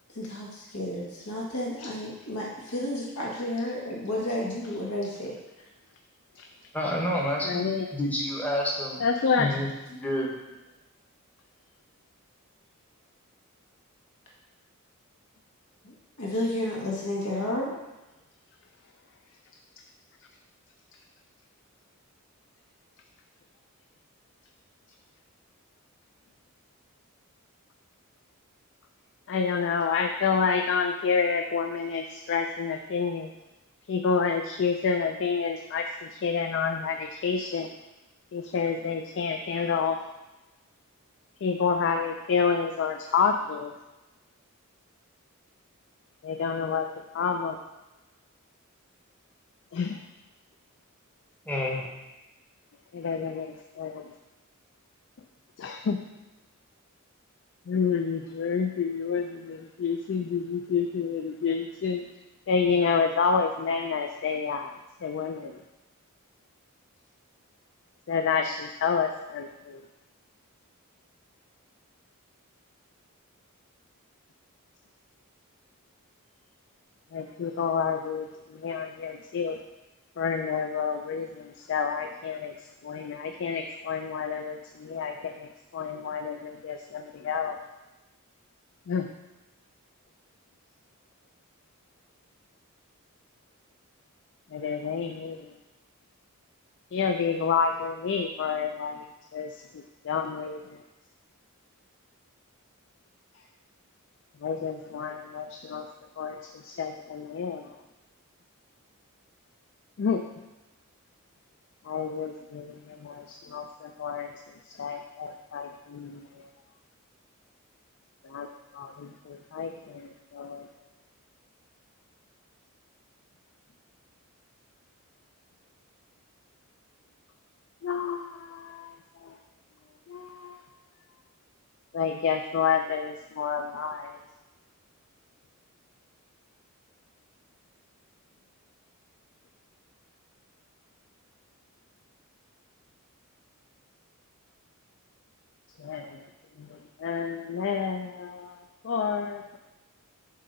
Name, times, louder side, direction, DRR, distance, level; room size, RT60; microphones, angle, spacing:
voice 1, 0.1-5.4 15.8-17.7, left 1 dB, 85° left, -3 dB, 1.6 m, -32 dB
voice 2, 6.7-9.0 9.4-10.3 51.5-51.9, left 1 dB, 5° left, -2 dB, 0.8 m, -29 dB
voice 3, 7.4-7.9 9.0-9.6 29.3-33.3 33.9-37.7 38.3-40.0 41.4-43.7 46.2-46.9 47.1-47.6 49.7-50.0 52.9-54.1 55.6-56.0 57.7-62.0 62.5-65.6 68.1-69.8 77.1-79.6 80.2-82.5 82.8-87.6 88.9-89.1 94.5-95.5 96.9-99.0 99.3-100.8 104.4-105.9 106.2-107.7 110.0-110.2 111.8-114.3 114.8-116.5 118.2-118.5 118.7-120.7 127.8-128.9 129.2-129.4 130.1-130.6 131.9-134.2 145.8-146.3 146.6-148.6 148.8-149.6, left 6 dB, 55° left, 5 dB, 0.3 m, -29 dB
7.4 x 2.8 x 5.2 m, 1.1 s
head